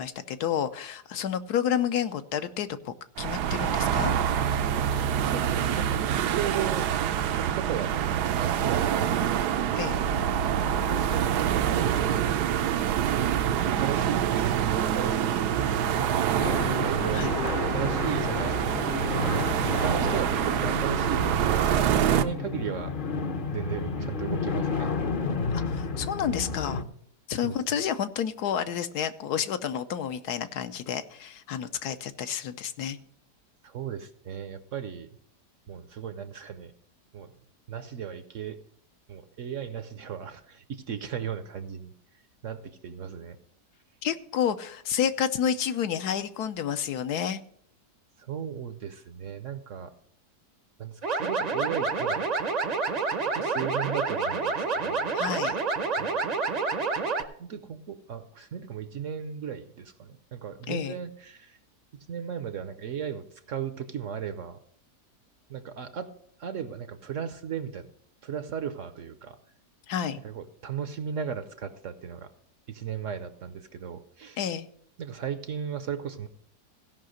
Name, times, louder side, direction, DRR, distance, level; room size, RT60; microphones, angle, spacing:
voice 1, 0.0-4.1 9.8-10.0 17.1-17.3 25.5-26.8 27.3-33.0 44.0-47.4 55.1-55.5 60.7-61.0 69.9-70.2 74.4-74.7, left 9 dB, 75° left, 10 dB, 1.2 m, -30 dB
sound 1, 3.2-22.2, right 9 dB, 75° right, 1.2 m, -26 dB
voice 2, 4.7-6.9 7.3-9.4 10.6-12.2 12.9-13.3 13.7-15.4 16.0-16.5 16.8-18.9 19.3-23.0 23.5-24.9 27.4-27.6 33.6-35.2 35.7-36.7 37.1-37.3 37.7-38.6 39.1-41.9 42.4-43.4 48.2-49.9 50.8-52.3 53.2-55.1 56.0-56.2 57.4-61.6 61.9-64.6 65.5-66.1 66.4-67.9 68.2-69.4 70.2-72.3 72.7-74.4 75.0-76.3, right 8 dB, 60° right, 11 dB, 0.9 m, -36 dB
sound 2, 16.4-26.8, left 4 dB, 45° left, 0.7 m, -31 dB
sound 3, 51.0-57.2, right 4 dB, 40° right, 0.6 m, -28 dB
16.0 x 5.7 x 6.4 m, 0.63 s
omnidirectional pair, 1.8 m